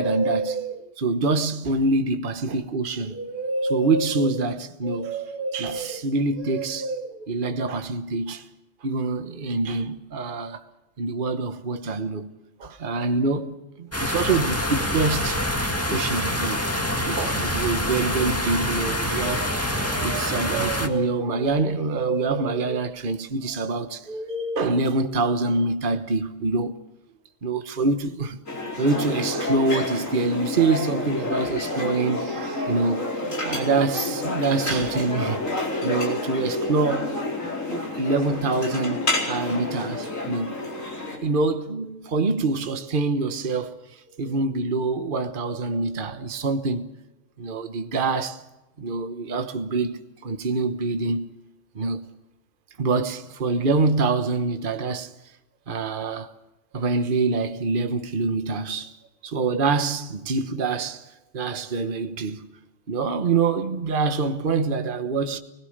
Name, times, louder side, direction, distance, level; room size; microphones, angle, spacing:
voice 1, 0.0-8.4 8.8-10.6 11.0-12.3 12.6-15.5 15.9-16.6 17.0-26.8 27.4-28.4 28.8-37.1 37.7-40.6 41.2-46.9 47.4-48.4 48.8-51.3 51.7-52.1 52.8-55.1 55.7-56.3 56.7-58.9 59.2-61.0 61.3-62.5 62.9-65.4, right 3 dB, 40° right, 1.4 m, -25 dB
sound 1, 13.9-20.9, left 1 dB, 10° left, 2.0 m, -26 dB
sound 2, 28.5-41.2, left 2 dB, 80° left, 5.3 m, -29 dB
25.0 x 21.0 x 6.6 m
omnidirectional pair, 1.4 m